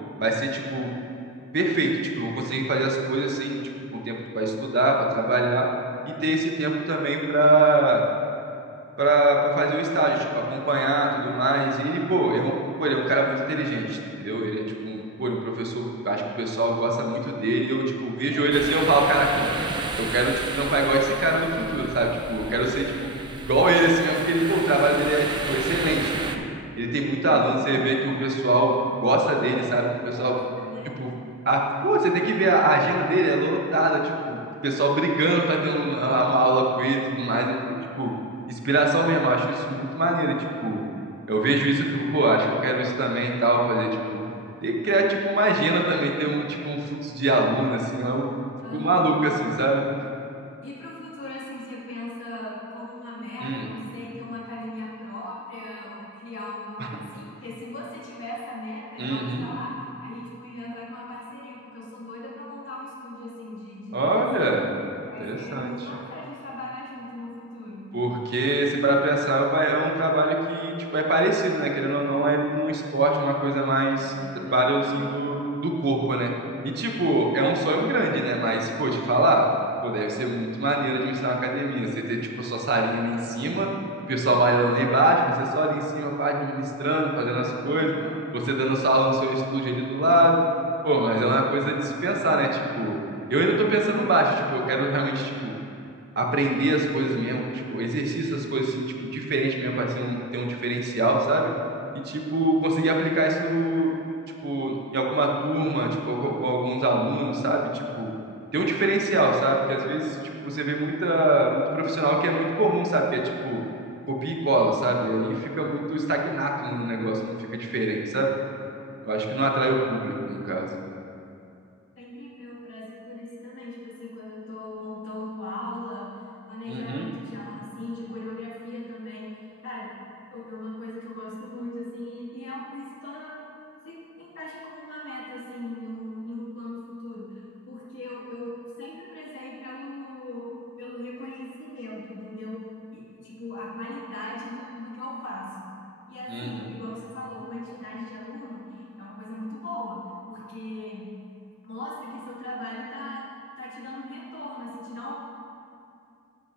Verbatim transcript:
vai ser, tipo, perfeito. Tipo, eu vou conseguir fazer as coisas, assim, tipo, com tempo pra estudar, pra trabalhar, e ter esse tempo também pra pra pra fazer o estágio, tipo, acompanhar, tudo mais. E ele, pô, ele é um pô, ele é um cara muito inteligente, entendeu? Ele é, tipo, um pô, ele é um professor, acho que o pessoal gosta muito dele. Eu, tipo, vejo ele assim, eu falo: "Caraca, eu quero, tipo, trampar igual esse cara no futuro", sabe? Tipo, eu quero ser, tipo, igual ele, assim, porque ele, pô, o trabalho dele é, tipo, excelente. Ele tem muito aluno, você vê que o pessoal gosta dele, sabe? O pessoal, Uhum. tipo, ah, pô, você tem que ver a a agenda dele, é lotada, tipo, o pessoal brigando pra ter um uma uma aula com ele e tudo mais, então, tipo, inspiração mesmo, eu acho isso muito maneiro, tipo, eu vejo isso e fico: "Pô, acho que eu quero isso também e tal", fazer, tipo, e criar, tipo, uma agenda também, ter um, tipo, um fluxo de aluno, assim, eu fico Aham. maluco, assim, sabe? E para o futuro, assim, você pensa como uma meta, não Hum. sei, ter uma academia própria ou criar alguma coisa assim? Porque se você tiver essa meta, igual te Uhum. falar, a gente podia entrar com uma parceria, porque eu sou doida pra montar um estúdio, assim, de de dança. Olha, Aí seria muito interessante. massa a gente trabalhar junto no futuro. Porque se parar pra pensar, vai é um trabalho que, tipo, é parecido, né, querendo ou não, é um esporte, uma coisa mais trabalho, Uhum. assim, do do corpo, né. E, tipo, é um sonho grande, né, mas, pô, te falar, pô, deve ser muito maneiro administrar uma academia, você ter, tipo, sua salinha ali em cima, o pessoal malhando lá embaixo, você só ali em cima, pá, administrando, fazendo as coisas, Uhum. você dando sua aula no seu estúdio ali do lado. Pô, mas é uma coisa de se pensar, né, tipo, eu ainda tô pensando baixo, tipo, eu quero realmente, tipo, aprender as coisas mesmo, tipo, exercício, as coisas assim, tipo, diferente mesmo, pra ser um ter um diferencial, sabe. E, tipo, conseguir aplicar isso, tipo, em alguma turma, tipo, com com alguns alunos, sabe, tipo, ter um diferencial, sabe. Porque às vezes, tipo, você vê muita muito profissional que é muito comum, sabe, que é tipo, copia e cola, sabe, e aí fica muito estagnado no negócio, não fica diferente, sabe. Eu acho que não atrai o público, no caso. Entendi, eu prezo por isso também, tipo assim, quando eu tô montando aula, Uhum. planejamento de aula, assim, de coreografia também, cara, o é uma coisa que eu gosto muito, assim, e e é um e se torna se encaixa como uma meta, assim, em um em um plano futuro, porque eu eu sempre prezei pelo pelo reconhecimento, entendeu? E, tipo, a qualidade do do que eu faço. E assim, Uhum. igual você falou, quantidade de aluno é uma coisa muito boa, porque mostra que seu trabalho tá tá te dando um retorno, assim, te dá um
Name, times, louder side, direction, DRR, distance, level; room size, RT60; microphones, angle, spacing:
voice 1, 0.2-0.9 1.5-1.9 2.2-3.6 3.9-5.7 6.1-8.0 9.0-12.5 12.8-19.5 20.0-23.1 23.4-26.4 26.8-28.7 29.0-30.3 31.0-31.1 31.4-38.1 38.5-40.3 40.6-40.8 41.3-44.2 44.6-48.3 48.7-49.8 53.4-53.7 59.0-59.5 63.9-64.7 65.2-65.7 67.9-76.3 76.6-79.5 79.8-83.7 84.1-87.9 88.5-90.4 90.8-93.0 93.3-95.5 96.2-101.5 102.0-103.9 104.4-108.1 108.5-110.2 110.4-113.6 114.1-118.3 119.0-120.7 126.7-127.1 146.3-146.7, right 2 dB, 55° right, 1 dB, 1.0 m, -23 dB
voice 2, 18.0-18.5 27.2-27.7 30.0-31.0 48.6-49.2 50.6-64.5 65.0-67.9 74.0-75.2 87.4-88.2 122.0-129.9 130.3-133.4 133.8-140.5 140.8-142.6 142.9-145.7 146.1-150.0 150.3-151.1 151.6-153.3 153.6-155.1, left 1 dB, 80° left, -6 dB, 2.6 m, -38 dB
sound 1, 18.5-26.4, right 3 dB, 25° right, 0.4 m, -32 dB
12.5 x 9.3 x 2.8 m, 2.5 s
head